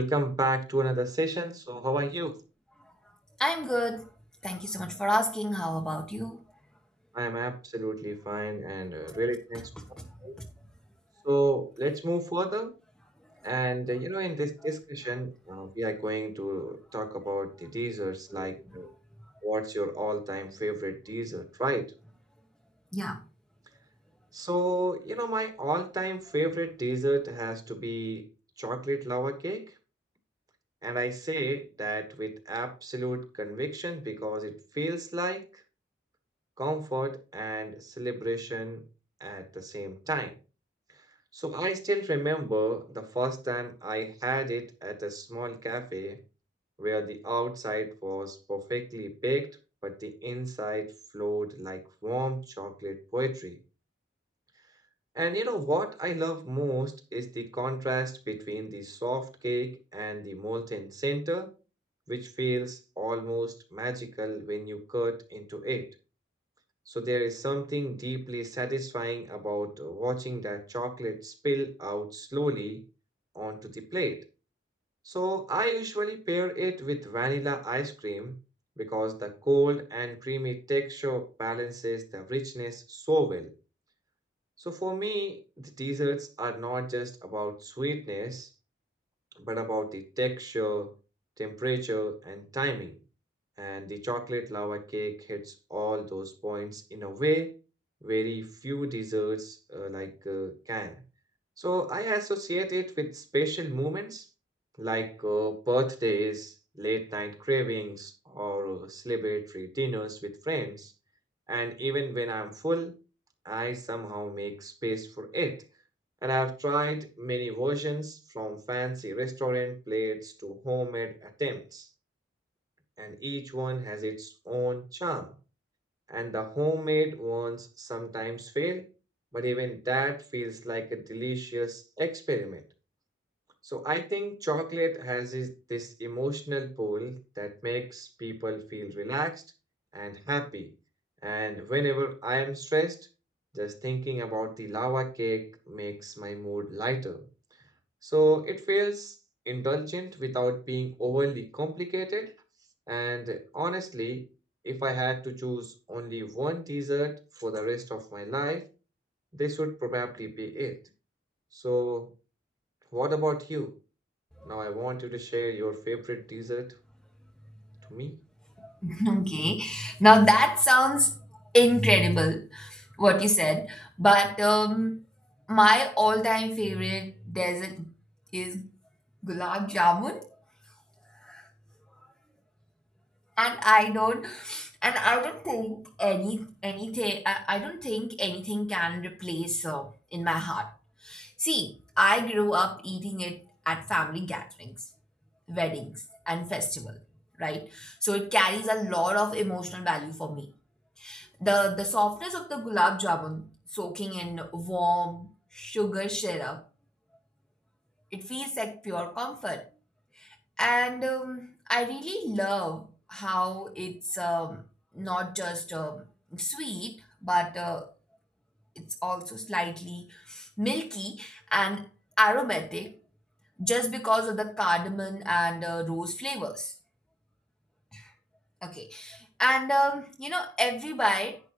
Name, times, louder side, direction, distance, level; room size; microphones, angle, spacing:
voice 1, 0.0-2.4 7.1-9.7 10.2-10.3 11.2-12.7 13.4-18.9 19.4-21.9 24.3-28.3 28.6-29.6 30.8-35.4 36.6-38.8 39.2-40.3 41.3-46.2 46.8-49.5 49.8-53.6 55.1-61.5 62.1-65.9 66.9-72.8 73.3-74.2 75.0-78.4 78.8-83.5 84.6-88.5 89.4-90.9 91.4-92.9 93.6-97.5 98.0-100.9 101.6-104.3 104.8-110.9 111.5-112.9 113.4-115.6 116.2-121.9 123.0-125.3 126.1-128.8 129.3-132.6 133.6-139.4 139.9-140.7 141.2-143.0 143.5-147.3 148.0-149.1 149.5-152.3 152.9-154.2 154.6-158.6 159.3-160.8 161.5-162.1 162.9-163.7 164.4-166.7 167.9-168.2, right 1 dB, 20° right, 1.4 m, -31 dB
voice 2, 3.4-4.1 4.4-6.4 18.3-18.5 22.9-23.2 168.6-171.2 171.5-175.0 175.5-177.9 178.3-178.7 179.2-180.3 181.2-181.4 183.4-190.7 191.0-193.4 193.7-194.7 195.5-195.9 196.3-197.0 197.4-200.4 201.0-206.6 208.1-209.6 210.2-214.6 214.9-216.0 216.3-216.9 217.2-217.9 218.8-221.9 222.2-222.9 223.6-226.7 227.9-228.1 228.6-231.4, equal, 5° left, 0.8 m, -27 dB
11.0 x 9.5 x 3.0 m
head